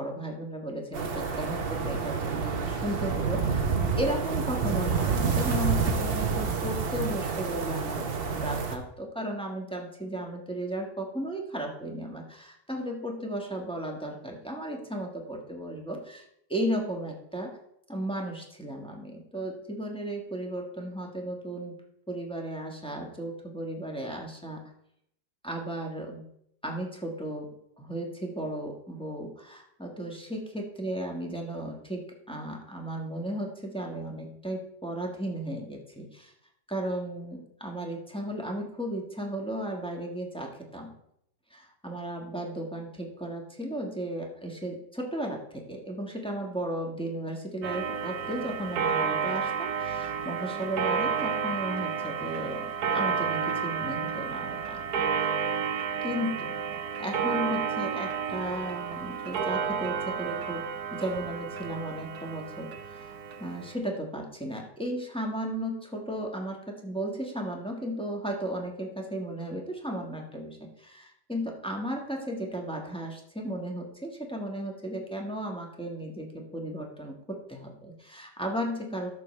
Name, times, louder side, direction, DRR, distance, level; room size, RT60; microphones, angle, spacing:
voice 1, 0.0-16.2 16.5-17.6 17.9-21.7 22.1-24.6 25.4-26.2 26.6-36.3 36.7-40.9 41.5-54.8 56.0-56.5 57.0-79.1, right 1 dB, 5° left, 0 dB, 1.3 m, -35 dB
sound 1, 0.9-8.8, right 5 dB, 45° right, 0.9 m, -28 dB
Clock, 47.6-63.7, right 6 dB, 75° right, 1.3 m, -31 dB
13.0 x 6.6 x 3.2 m, 0.74 s
omnidirectional pair, 1.7 m